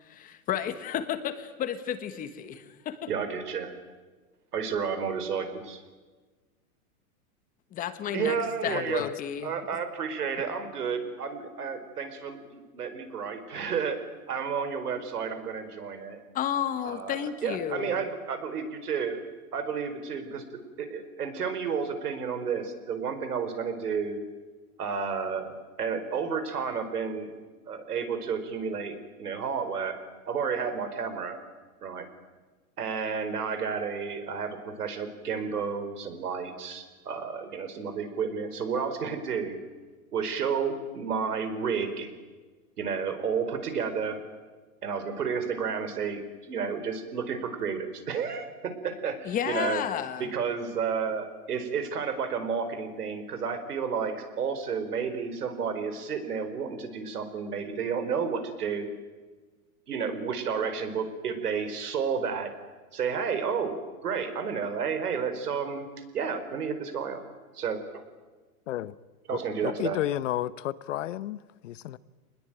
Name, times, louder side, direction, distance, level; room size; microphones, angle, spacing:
voice 1, 0.0-3.1 7.7-8.4 8.6-9.8 16.3-18.1 49.2-50.3, left 9 dB, 20° left, 1.3 m, -32 dB
voice 2, 3.1-3.7 4.5-5.8 8.1-9.1 9.4-14.0 14.3-16.2 16.8-17.1 17.4-19.2 19.5-20.4 20.8-24.2 24.8-27.3 27.7-30.0 30.3-31.4 31.8-32.1 32.8-39.6 40.1-42.1 42.8-44.2 44.8-49.8 50.2-58.9 59.9-62.5 62.9-63.8 64.0-65.9 66.1-67.2 67.5-67.8 69.3-70.0, right 6 dB, 90° right, 4.7 m, -31 dB
voice 3, 8.7-9.1 68.7-69.0 69.3-72.0, left 13 dB, 55° left, 1.0 m, -32 dB
24.5 x 20.5 x 9.2 m
hypercardioid pair, 155°, 45 cm